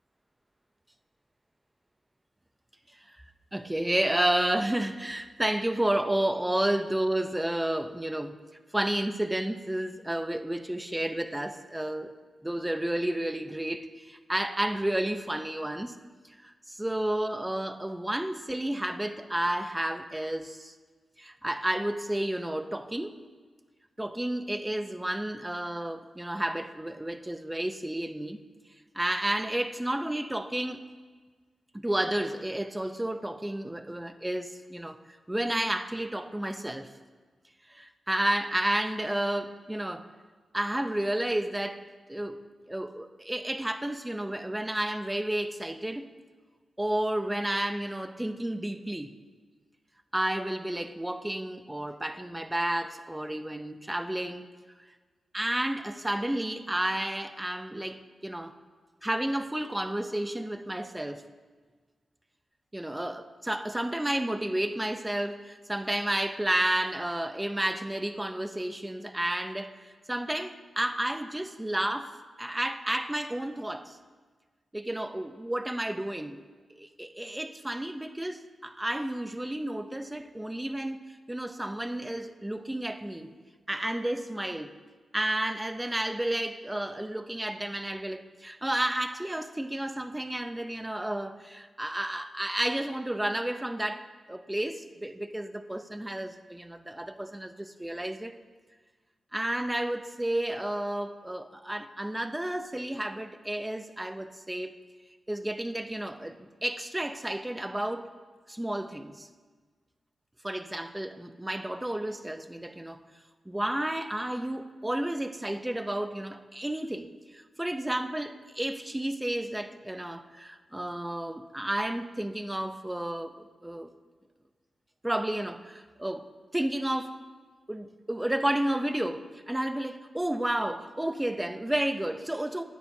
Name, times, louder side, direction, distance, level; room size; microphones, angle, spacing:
voice 1, 3.5-8.3 8.7-12.2 12.4-16.0 16.4-20.7 21.2-23.2 24.0-28.4 28.9-30.8 31.7-36.9 37.7-40.1 40.5-42.4 42.7-46.1 46.8-49.2 50.1-54.5 55.3-58.6 59.0-61.3 62.7-74.0 74.7-76.4 76.7-81.0 81.3-83.3 83.7-84.8 85.1-98.4 99.3-104.7 105.3-108.1 108.5-109.3 110.4-113.0 113.5-123.9 125.0-127.2 127.7-132.6, right 1 dB, 10° right, 0.6 m, -31 dB
13.0 x 9.6 x 2.7 m
cardioid pair, 65°, 0 cm